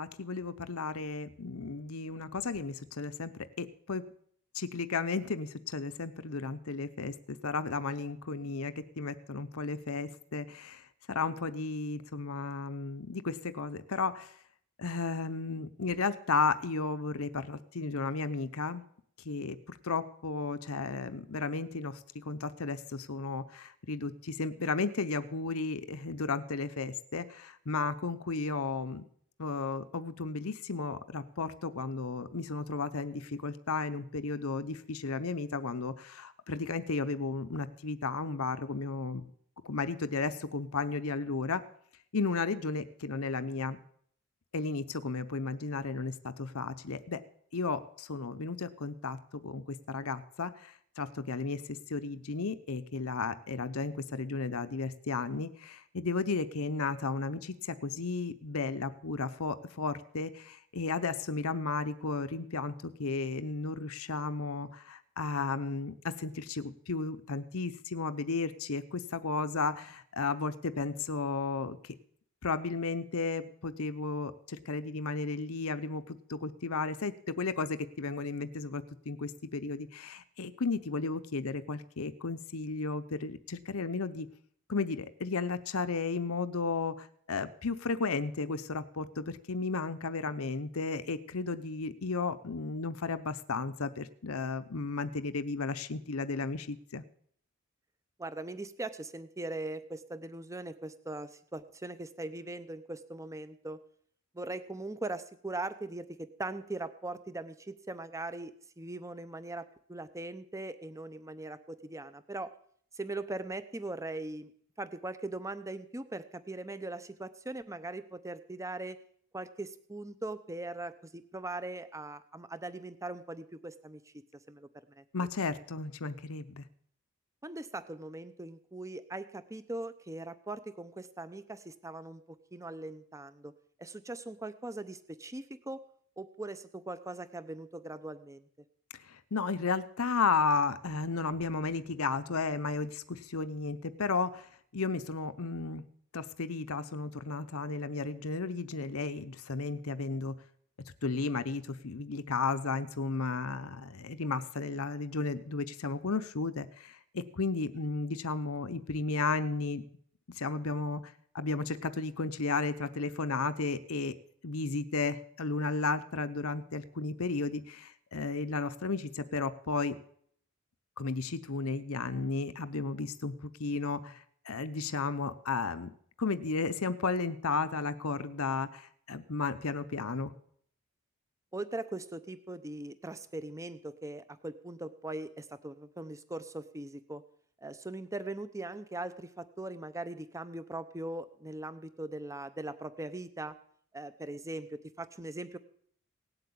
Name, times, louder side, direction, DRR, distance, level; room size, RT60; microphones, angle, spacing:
voice 1, 0.0-4.0 4.5-14.4 14.8-18.8 19.2-29.0 29.4-39.3 39.6-41.6 42.1-43.8 44.5-47.2 47.5-71.9 72.4-84.3 84.7-97.0 125.1-126.6 139.0-144.5 144.7-145.8 146.1-150.3 151.0-159.8 160.4-164.1 164.4-170.0 171.0-175.9 176.2-180.3, left 4 dB, 70° left, 12 dB, 0.8 m, -34 dB
voice 2, 98.2-103.8 104.3-112.5 112.9-114.5 114.8-119.0 119.3-124.0 124.5-124.7 125.0-125.1 127.4-133.5 133.8-135.8 136.2-138.5 181.5-187.2 187.6-193.6 193.9-195.6, right 2 dB, 15° right, 13 dB, 0.8 m, -40 dB
18.0 x 8.0 x 8.6 m, 0.63 s
head